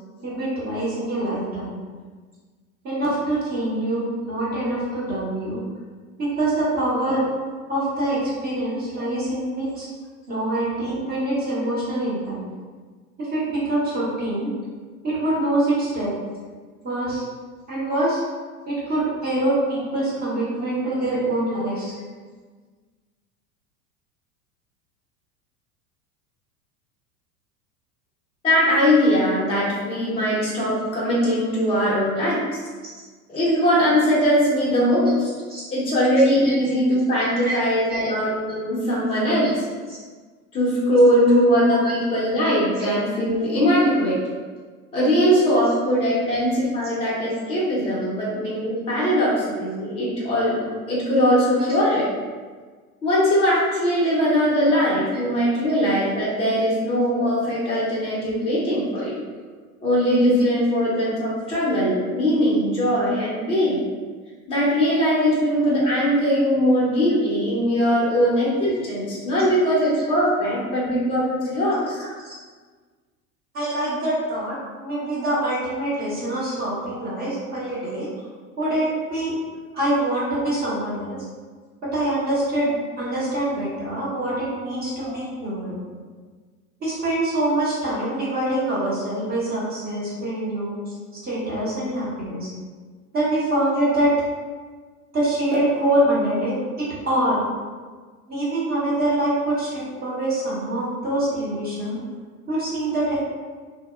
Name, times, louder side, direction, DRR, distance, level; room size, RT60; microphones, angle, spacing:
voice 1, 0.2-1.8 2.8-5.6 6.2-7.2 7.7-9.9 10.3-12.4 13.2-14.5 15.0-16.1 16.8-17.2 17.7-18.2 18.7-21.9 35.5-35.6 37.4-37.5 37.9-38.1 39.9-40.0 41.8-41.9 42.8-42.9 51.6-51.7 68.1-68.3 70.0-70.1 72.0-72.3 73.5-74.5 74.8-78.1 78.6-79.3 79.7-81.2 81.8-85.8 86.8-90.9 91.2-92.5 93.1-94.1 95.1-97.5 98.3-102.0 102.5-103.2, right 1 dB, 20° right, -8 dB, 0.8 m, -25 dB
voice 2, 28.4-32.4 33.3-35.3 35.7-39.5 40.5-44.2 44.9-50.6 50.9-52.0 53.0-59.2 59.8-63.8 64.5-71.8, equal, 15° left, -7 dB, 0.6 m, -20 dB
2.7 x 2.0 x 2.2 m, 1.5 s
figure-of-eight pair, 80°, 46 cm